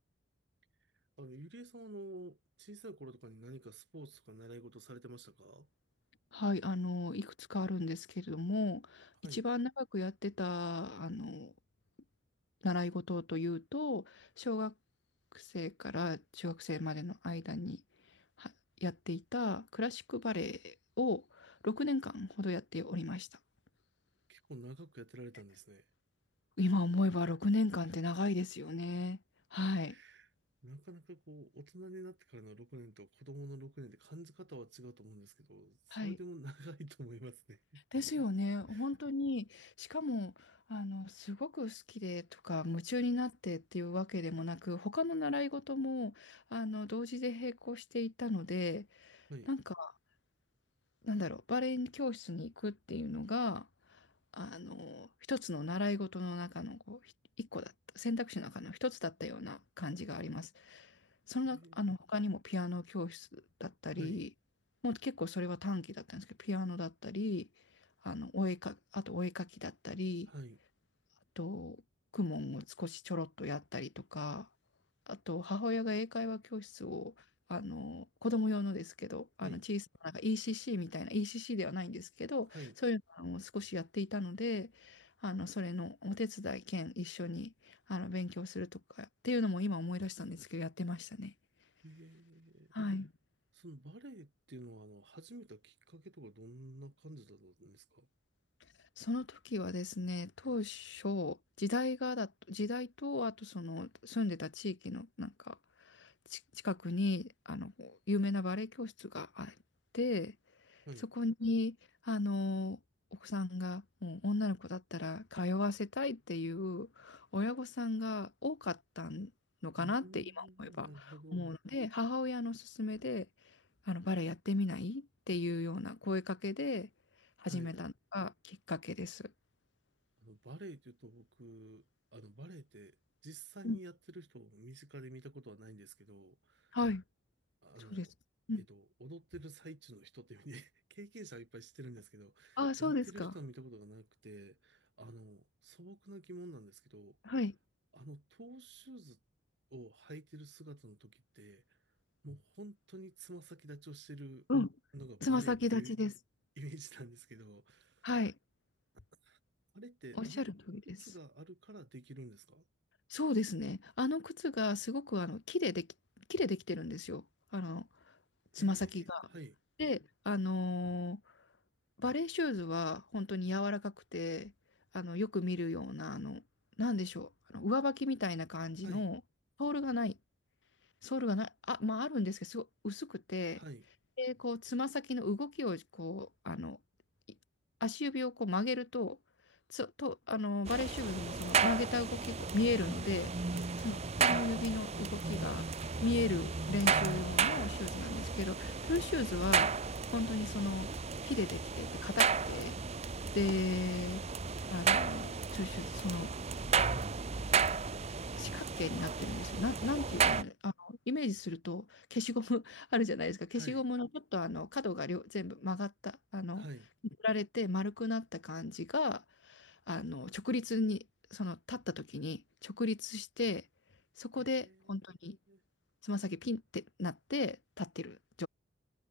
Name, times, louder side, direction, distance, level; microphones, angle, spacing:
voice 1, 1.2-5.7 9.2-9.4 24.3-25.9 29.9-30.3 30.6-37.8 38.7-38.9 49.3-49.5 61.5-61.8 64.0-64.2 70.3-70.6 79.4-79.6 82.5-82.8 91.8-92.7 93.5-98.1 110.9-111.1 119.8-121.4 127.5-127.7 130.2-131.8 132.1-133.0 133.2-136.7 137.6-138.1 138.6-147.2 147.9-149.2 149.7-151.6 152.2-154.5 154.9-156.0 156.6-158.1 159.2-159.4 159.7-160.4 161.0-162.6 168.5-169.6 178.8-179.1 183.6-183.9 193.5-193.7 210.2-210.5 213.5-213.8 216.5-216.9 224.4-225.0 225.5-225.6, right 1 dB, 65° right, 2.2 m, -50 dB
voice 2, 6.3-11.5 12.6-14.7 15.5-17.8 18.4-18.5 18.8-23.3 26.6-29.2 29.5-29.9 35.9-36.2 37.9-40.3 40.7-49.2 49.5-49.9 51.0-53.7 54.3-57.0 57.4-60.9 61.3-64.3 64.8-67.5 68.0-70.3 71.4-71.8 72.1-74.5 75.1-77.1 77.5-82.5 82.8-91.3 92.7-93.1 99.0-105.6 106.0-109.5 109.9-110.3 111.2-111.8 112.0-112.8 113.2-119.3 119.6-120.9 121.3-123.3 123.9-126.9 127.4-129.3 133.6-133.8 136.7-137.0 137.9-138.1 138.5-138.6 142.6-143.3 147.2-147.5 154.5-154.7 155.2-156.1 158.0-158.3 160.2-161.0 163.1-165.9 166.3-167.2 167.5-167.9 168.5-169.3 169.8-171.2 172.0-174.5 174.9-176.4 176.8-179.2 179.6-180.2 181.0-183.6 184.2-186.8 187.8-189.2 189.7-193.3 193.8-195.7 196.0-199.7 200.1-200.9 201.2-202.8 203.3-204.2 204.7-206.3 208.4-216.6 217.2-219.2 219.5-221.0 221.3-223.6 224.2-225.4 226.0-228.5, left 3 dB, 70° left, 1.0 m, -36 dB
sound 1, 190.7-210.4, right 5 dB, 35° right, 0.8 m, -33 dB
head